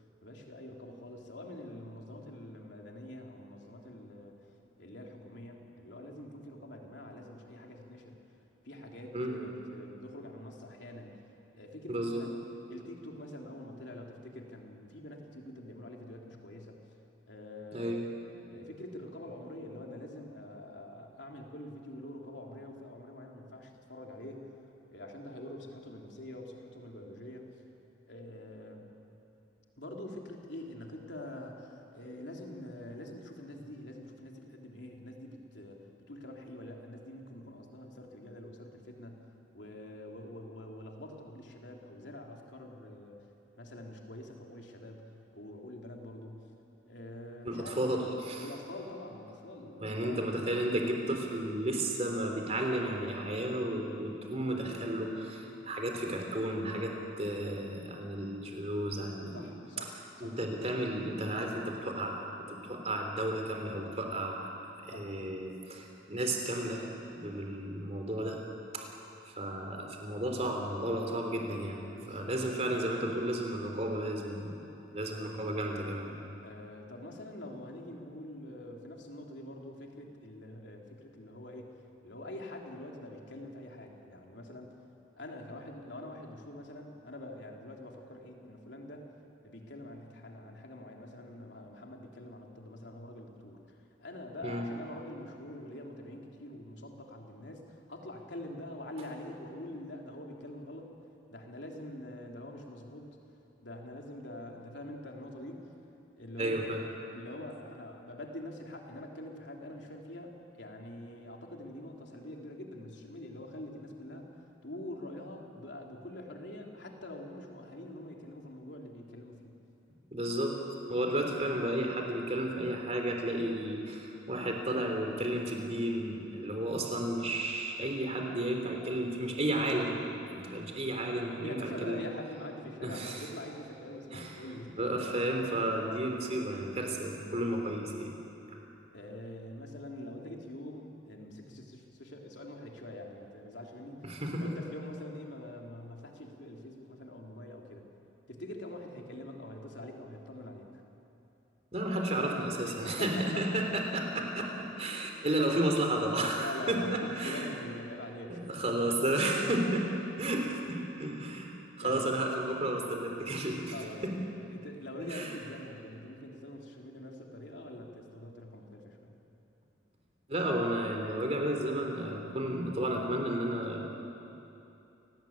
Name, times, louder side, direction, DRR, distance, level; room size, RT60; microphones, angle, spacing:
voice 1, 0.2-4.3 4.8-8.1 8.6-11.1 11.5-12.4 12.7-16.8 17.3-18.0 18.5-24.5 24.9-27.5 28.1-28.8 29.8-39.2 39.5-43.2 43.6-45.0 45.3-46.4 46.9-48.1 48.4-50.3 59.3-60.3 64.9-65.1 72.0-72.4 75.2-75.3 76.4-81.7 82.0-84.7 85.1-89.0 89.4-93.6 94.0-100.9 101.3-103.1 103.6-105.7 106.1-106.6 107.1-114.3 114.6-119.5 131.4-134.9 138.9-144.0 144.4-147.8 148.3-150.8 152.6-153.2 153.5-154.2 156.4-159.1 161.8-162.1 163.7-164.2 164.5-169.1, left 1 dB, 70° left, 1 dB, 3.3 m, -45 dB
voice 2, 11.9-12.2 17.7-18.1 18.4-18.5 47.5-48.5 49.8-59.5 59.8-59.9 60.2-64.5 64.8-66.9 67.1-68.4 68.7-68.9 69.4-74.6 74.9-76.2 94.4-94.7 106.4-106.8 120.1-120.6 120.9-132.1 132.8-133.2 134.1-134.3 134.8-138.1 144.0-144.5 151.7-154.5 154.8-157.5 158.3-159.9 160.2-161.5 161.8-163.7 164.0-164.2 165.1-165.3 170.3-173.9, right 1 dB, 35° right, 2 dB, 3.7 m, -33 dB
29.0 x 18.5 x 8.8 m, 2.8 s
head